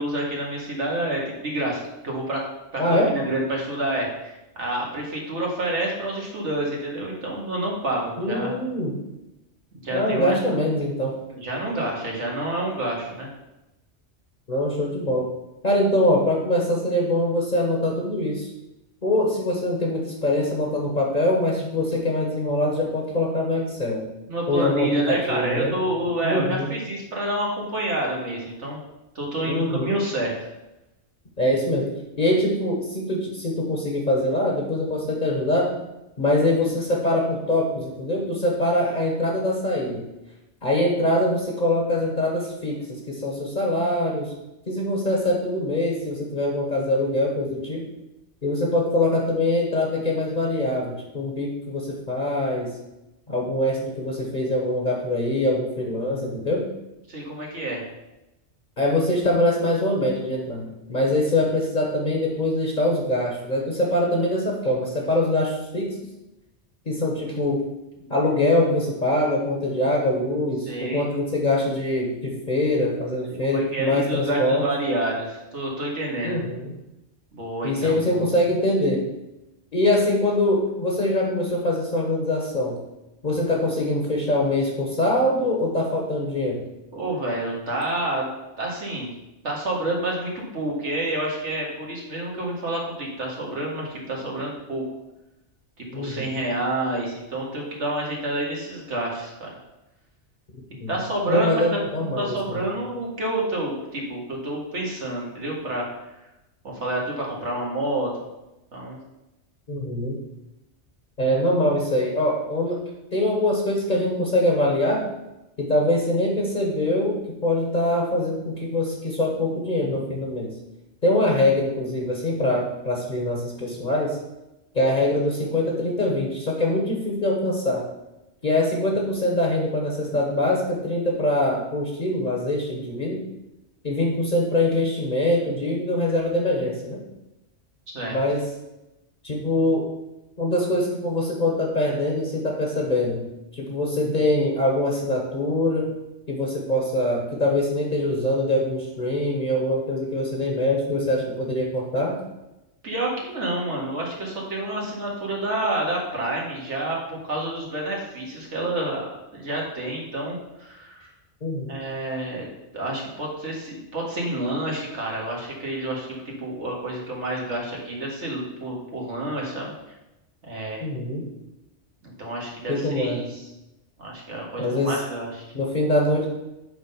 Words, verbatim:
usa aqui na minha cidade é tipo de graça, que eu vou para para Ah, é? Campina Grande para estudar. É. A prefeitura oferece para os estudantes, entendeu? Então eu não pago. Já, Hum, já ah, tem mais. gasta menos então. Já não gasta, já não é um gasto, né? Não, show de bola. Cara, então, ó, para começar seria bom você anotar tudo isso. Ou se você não tem muita experiência, anotar no papel, mas se você quer mais desenrolado, já pode colocar no Excel. Uma Ou em algum planilha, né, aplicativo, cara? Eu, né? tô, é, eu já Uhum. fiz isso para dar uma acompanhada mesmo, então tô, tô indo no caminho Uhum. certo. É isso mesmo. E aí, tipo, se tu, se tu conseguir fazer lá, depois eu posso até te ajudar, mas aí você separa por tópicos, entendeu? Tu separa a entrada da saída. Aí a entrada você coloca as entradas fixas, que são seus salários, que se você recebe todo mês, se você tiver alguma casa de aluguel, coisa do tipo. E você pode colocar também a entrada que é mais variável, tipo um bico que você faz, algum extra que você fez em algum lugar por aí, algum freelancer, entendeu? Sei como é que é. Aí você estabelece mais uma média de entrada. Mas aí você vai precisar também depois listar os gastos. Aí tu separa também dessa forma. Separa os gastos fixos, que são tipo aluguel que você paga, conta de água, luz, o quanto Sei, você gasta de, de feira, fazendo sei como é feira, que é mais dos gastos transporte. variados. Tô, tô entendendo. Uhum. Boa, Isso aí então. você consegue entender. E assim, quando você já começou a fazer sua organização, você está conseguindo fechar o mês com saldo ou está faltando dinheiro? Pô, velho, tá, tá assim, tá sobrando, mas muito pouco. E aí eu acho que é por isso mesmo que eu vim falar contigo. Tá sobrando, mas tipo, tá sobrando pouco. Tipo, cem Uhum. reais. Então eu tenho que dar uma ajeitada aí nesses gastos, cara. E tá Uhum. Não, sobrando, mas mas é não tá normal isso aí. sobrando o que eu tô, tipo, o que eu tô pensando, entendeu? Pra, como eu falei, a tu pra comprar uma moto. Então, Uhum. É normal isso aí. Ó, uma- tem algumas coisas que a gente consegue avaliar e talvez você nem percebeu que pode estar fazendo com que você que sobra pouco dinheiro no fim do mês. Tem uma regra, inclusive, assim, para as finanças pessoais, que é a regra do cinquenta trinta vinte. Só que é muito difícil de alcançar. Que é cinquenta por cento da renda para necessidade básica, trinta por cento para o estilo, lazer, estilo de vida, e vinte por cento para investimento, dívida ou reserva de emergência, né? certo. Mas, tipo, uma das coisas que você pode estar perdendo e sem estar percebendo. Tipo, você tem alguma assinatura que você possa, que talvez você nem esteja usando de algum stream, alguma coisa que você nem mexe, que você acha que poderia cortar. Pior que não, mano. Eu acho que eu só tenho uma assinatura da, da Prime já por causa dos benefícios que ela já tem. Então, Uhum. é, acho que pode ser, se- pode ser em lanche, cara. Eu acho que, eu acho que tipo, a coisa que eu mais gasto aqui deve ser por, por lanche, sabe? É, Uhum. então acho que deve Sei ser como é. isso. Acho que é a coisa Às que eu mais vezes, gasto. no fim da noite,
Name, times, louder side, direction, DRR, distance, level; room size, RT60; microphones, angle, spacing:
voice 1, 0.0-2.5 2.7-8.5 9.7-10.4 11.3-13.3 24.3-28.8 29.2-30.3 57.1-57.9 68.0-68.1 70.7-71.2 73.3-76.4 77.3-78.3 86.9-88.2 88.6-89.1 89.4-94.8 95.8-99.6 100.9-105.9 106.6-108.1 108.7-109.0 137.9-138.2 152.8-159.1 159.3-161.1 161.7-162.5 162.7-169.7 170.4-170.8 172.0-173.4 174.0-175.5, right 1 dB, 90° right, -2 dB, 2.2 m, -28 dB
voice 2, 2.8-3.1 8.2-8.9 9.9-11.2 14.5-15.3 15.6-18.5 19.0-24.0 24.5-25.7 26.2-26.7 29.4-30.0 31.4-31.9 32.2-35.7 36.2-40.0 40.6-44.3 44.7-47.8 48.4-52.8 53.3-56.6 58.8-65.9 66.8-67.7 68.1-74.6 76.2-76.7 77.6-79.0 79.7-82.8 83.2-86.6 95.9-96.4 100.7-100.9 101.3-102.6 109.7-110.2 111.2-112.8 113.1-115.0 115.6-120.5 121.0-124.2 124.7-127.8 128.4-133.2 133.8-137.0 138.1-138.5 139.2-139.9 140.4-143.2 143.5-145.9 146.3-152.2 161.4-161.7 170.8-171.2 172.7-173.3 174.6-175.0 175.5-176.3, left 1 dB, 45° left, -1 dB, 1.4 m, -23 dB
8.3 x 3.8 x 5.5 m, 0.95 s
omnidirectional pair, 1.2 m